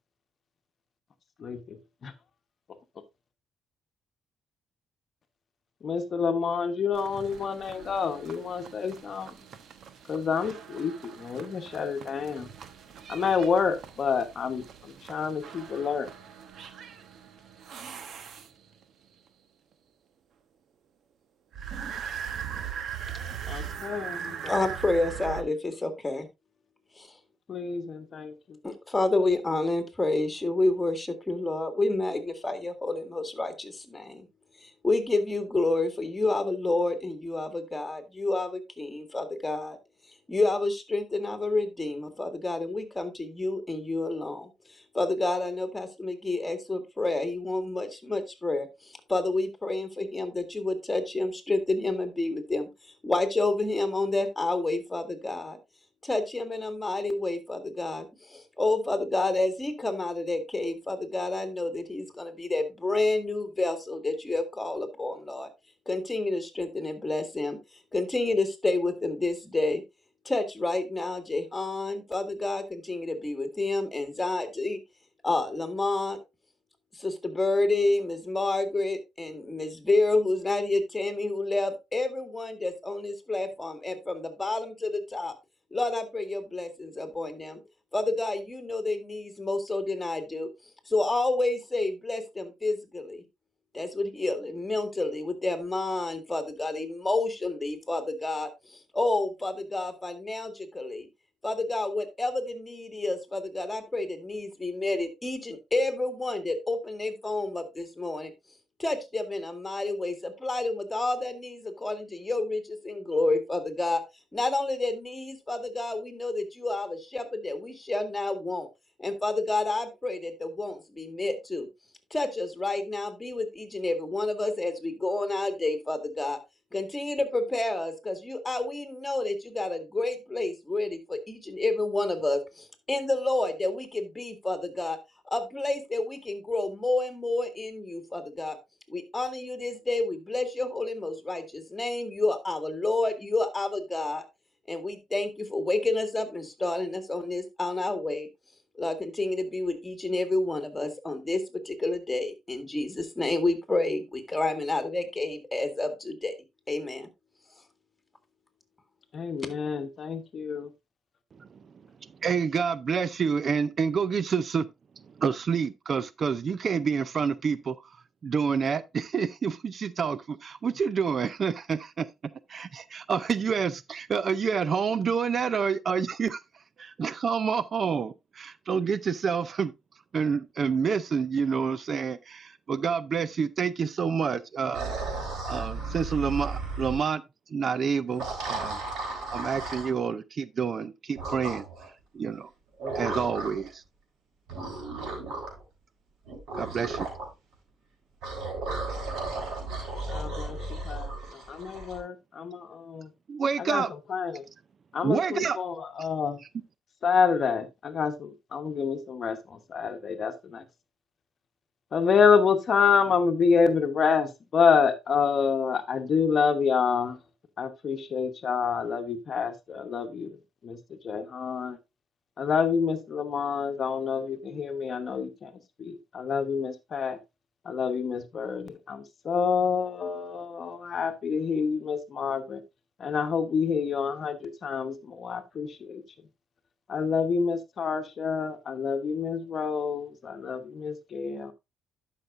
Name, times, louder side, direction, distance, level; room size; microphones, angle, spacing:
voice 1, 1.4-2.1 5.8-9.3 10.1-12.5 13.1-16.1 23.5-24.4 27.5-28.6 159.1-160.7 200.1-203.1 203.6-204.4 204.9-206.4 207.0-210.7 211.9-217.2 217.6-221.8 222.4-227.2 227.6-232.6 233.0-236.0 236.9-241.5, left 6 dB, 50° left, 0.9 m, -28 dB
sound 1, 6.9-18.8 21.5-25.4, right 8 dB, 65° right, 1.0 m, -40 dB
voice 2, 24.4-26.3 27.0-27.1 28.6-34.3 34.6-39.8 40.3-44.5 44.9-55.6 56.0-65.5 65.9-67.6 67.9-69.8 70.3-74.8 75.2-76.2 77.0-85.3 85.7-87.6 87.9-90.5 90.9-93.2 93.7-101.1 101.4-108.3 108.8-114.0 114.3-118.7 119.0-121.7 122.1-126.4 126.7-135.0 135.3-138.6 138.9-144.3 144.7-148.3 148.8-156.3 156.7-157.1, left 2 dB, 15° left, 1.9 m, -29 dB
voice 3, 162.2-164.7 165.2-167.7 168.2-172.1 172.5-176.4 176.8-179.7 180.1-184.9 185.5-187.2 187.5-188.8 189.3-191.6 192.1-192.5 192.9-193.8 196.6-197.1 203.3-203.9 205.0-205.6, right 6 dB, 50° right, 0.4 m, -28 dB
sound 2, 184.7-187.0 188.1-189.9 191.2-191.9 192.8-193.7 194.5-195.6 196.3-197.3 198.2-202.0, right 3 dB, 85° right, 4.0 m, -34 dB
11.5 x 5.8 x 2.5 m
cardioid pair, 90°, 0 cm